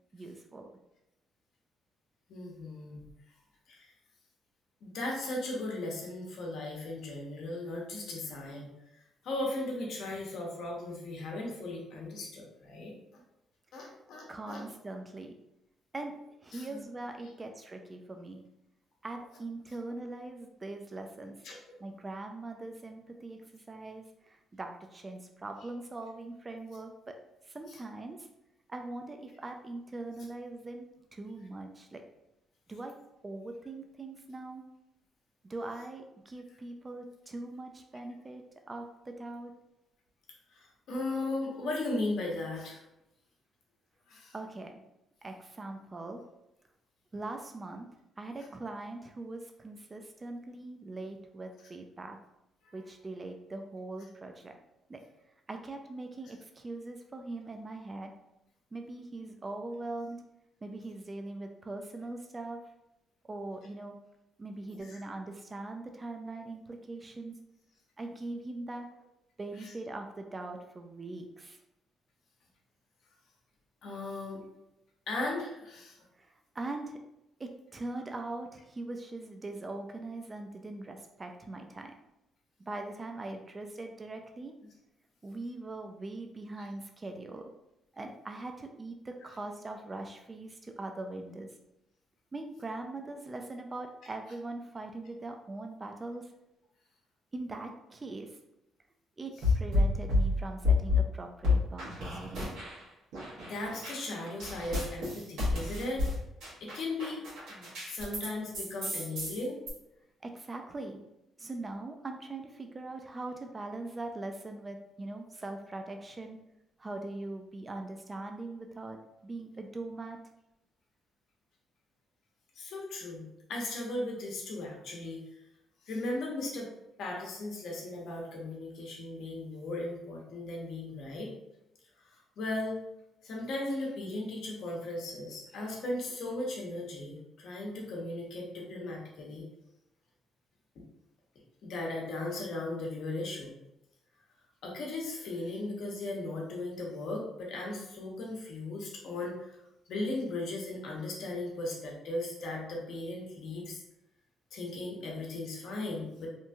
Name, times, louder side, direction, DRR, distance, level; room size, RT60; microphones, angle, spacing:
voice 1, 0.1-0.7 13.8-13.9 14.3-15.4 15.9-16.1 16.4-18.4 19.0-21.4 21.8-27.2 27.4-28.3 28.7-30.9 31.1-32.0 32.7-33.0 33.2-34.6 35.4-39.5 44.3-44.8 45.2-46.2 47.1-47.9 48.2-52.2 52.7-54.5 54.9-55.0 55.5-58.2 58.7-60.2 60.6-62.6 63.2-64.0 64.4-67.4 68.0-68.9 69.4-71.6 76.2-77.0 77.4-81.9 82.7-84.5 85.2-87.5 87.9-91.5 92.3-96.3 97.3-98.4 99.2-102.5 110.2-111.0 111.4-116.4 116.8-120.2, right 2 dB, 25° right, 4 dB, 0.3 m, -41 dB
voice 2, 2.3-3.0 3.7-3.9 4.8-12.9 13.7-14.6 16.5-16.8 21.4-21.8 27.7-27.8 40.5-42.8 44.1-44.3 52.6-52.8 64.7-65.0 69.6-69.7 73.8-74.4 75.1-76.0 86.5-86.7 103.4-106.0 106.6-107.2 107.5-109.6 122.6-125.2 125.8-126.7 127.0-131.3 132.0-132.8 133.2-139.5 141.6-143.5 144.6-149.6 149.9-153.8 154.5-156.3, left 2 dB, 75° left, -1 dB, 0.8 m, -37 dB
sound 1, 99.4-101.1 101.4-102.8 103.1-108.3 108.5-109.7, left 3 dB, 90° right, 1.1 m, -30 dB
2.9 x 2.2 x 2.6 m, 0.87 s
cardioid pair, 90°, 0 cm